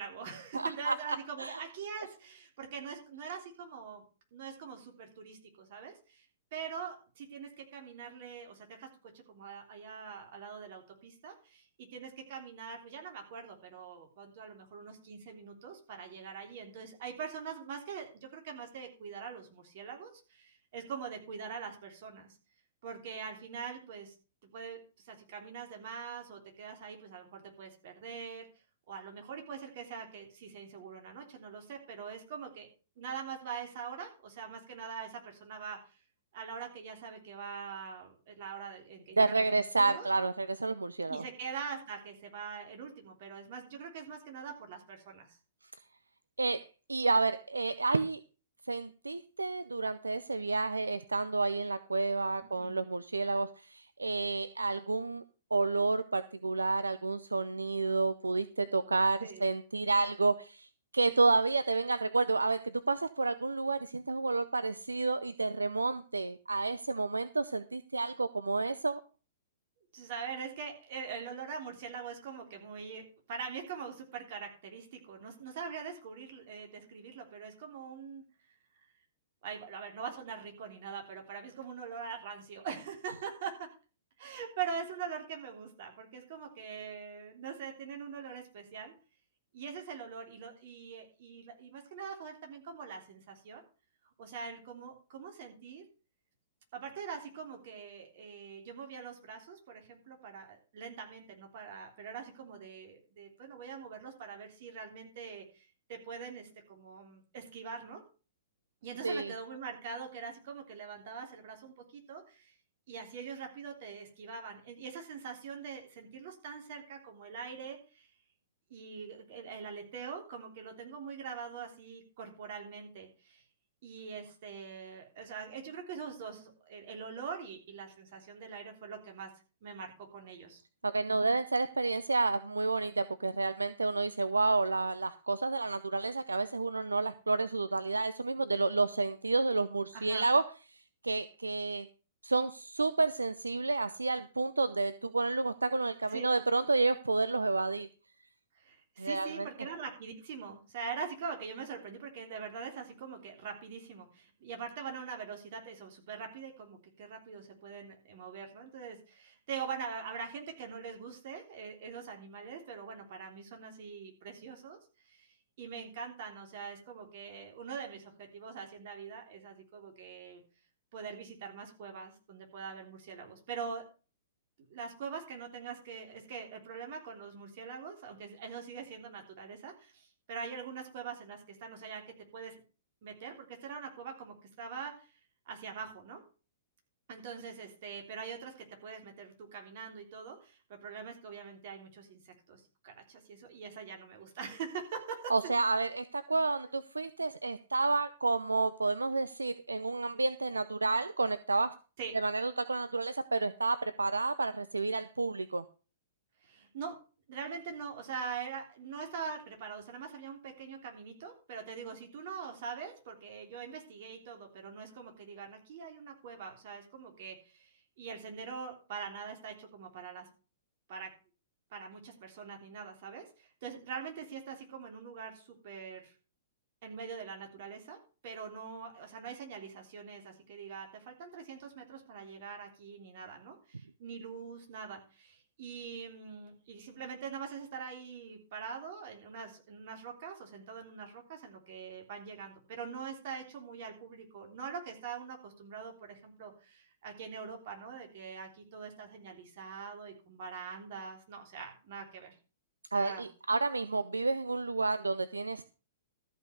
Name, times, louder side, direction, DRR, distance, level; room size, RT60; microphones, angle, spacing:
voice 1, 0.0-4.0 4.3-6.2 6.5-22.4 22.8-24.1 24.4-28.5 28.9-32.7 33.0-35.8 36.3-40.1 41.1-45.3 52.4-52.7 59.2-59.5 69.9-78.2 79.4-83.7 84.2-88.9 89.5-93.6 94.2-95.8 96.7-108.0 108.8-112.5 112.9-118.1 118.7-123.4 123.8-129.3 129.6-130.6 131.2-131.3 139.9-140.3 146.1-146.3 148.5-164.8 165.0-170.4 170.9-173.8 174.7-182.0 182.3-182.5 183.0-185.1 185.5-186.2 187.1-195.5 202.0-202.2 206.4-206.9 207.3-220.3 220.9-221.1 221.7-226.1 226.8-228.0 228.2-252.4 252.9-253.3, right 6 dB, 50° right, 3 dB, 3.2 m, -43 dB
voice 2, 0.5-1.0 1.4-1.6 39.2-41.2 46.4-48.2 48.7-55.2 55.5-60.7 60.9-69.0 109.0-109.3 130.8-140.4 141.0-141.9 142.2-147.9 149.0-149.5 195.3-201.7 202.1-205.6 252.9-255.6, right 3 dB, 80° right, 14 dB, 0.5 m, -30 dB
13.5 x 5.5 x 6.4 m, 0.35 s
figure-of-eight pair, 110°, 0 cm